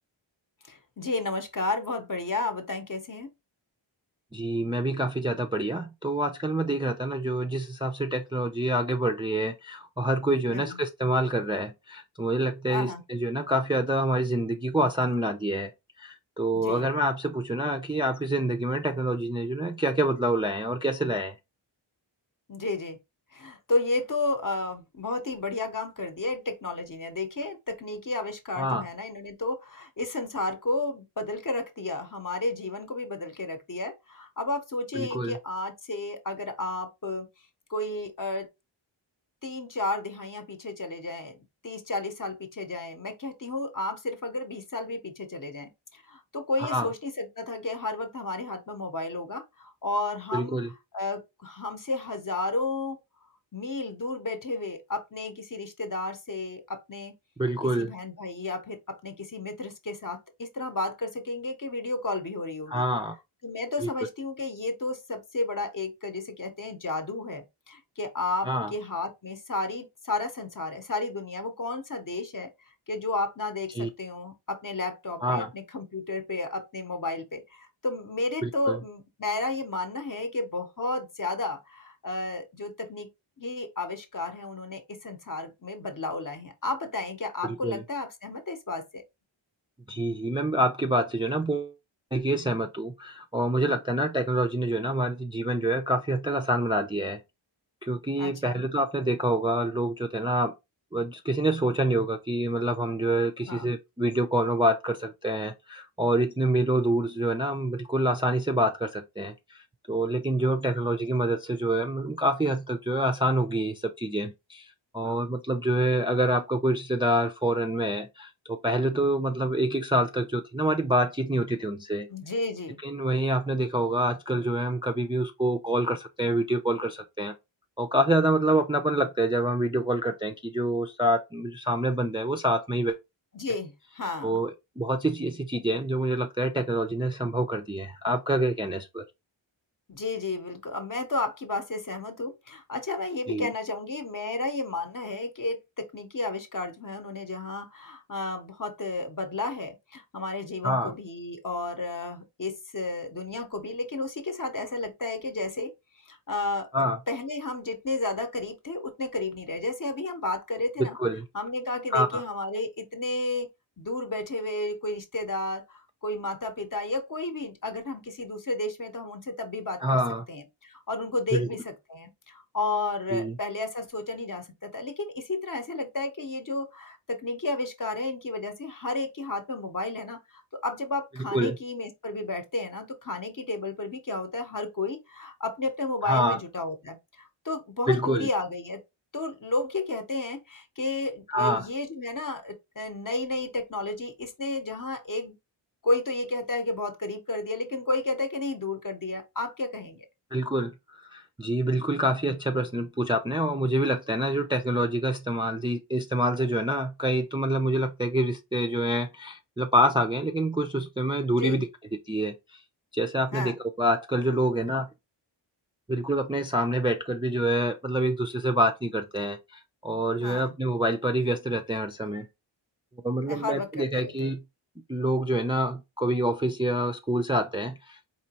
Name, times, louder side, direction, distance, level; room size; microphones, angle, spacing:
voice 1, 0.7-3.3 10.5-10.8 12.7-13.0 16.5-16.9 22.5-23.0 23.3-37.3 37.7-38.5 39.4-50.6 50.9-53.0 53.5-57.1 57.8-62.8 63.4-72.5 72.9-83.1 83.4-89.0 98.2-98.6 103.4-103.7 122.1-122.8 133.3-134.4 139.9-155.7 156.0-161.0 161.3-163.5 163.8-170.0 170.3-188.8 189.1-195.4 195.8-200.1 211.4-211.6 213.3-213.5 220.2-220.5 223.3-224.3, left 2 dB, 40° left, 0.8 m, -32 dB
voice 2, 4.3-15.7 16.0-21.3 28.6-28.8 34.9-35.4 46.6-46.9 50.3-50.7 57.4-57.9 62.7-63.1 63.8-63.9 68.5-68.7 73.7-73.9 75.2-75.5 78.4-78.8 87.4-87.8 89.9-91.7 92.1-97.2 97.8-100.5 100.9-109.6 109.9-122.1 122.8-127.3 127.8-133.0 134.2-139.0 143.3-143.5 150.6-150.9 156.7-157.0 161.0-161.2 161.9-162.2 169.8-170.2 171.3-171.5 173.1-173.4 181.3-181.6 186.0-186.4 187.9-188.3 191.3-191.7 200.3-211.7 212.1-212.6 212.9-214.9 215.9-222.3 223.0-224.4 224.9-228.1, right 1 dB, 10° right, 0.3 m, -27 dB
4.3 x 3.0 x 2.8 m
wide cardioid pair, 85°, 48 cm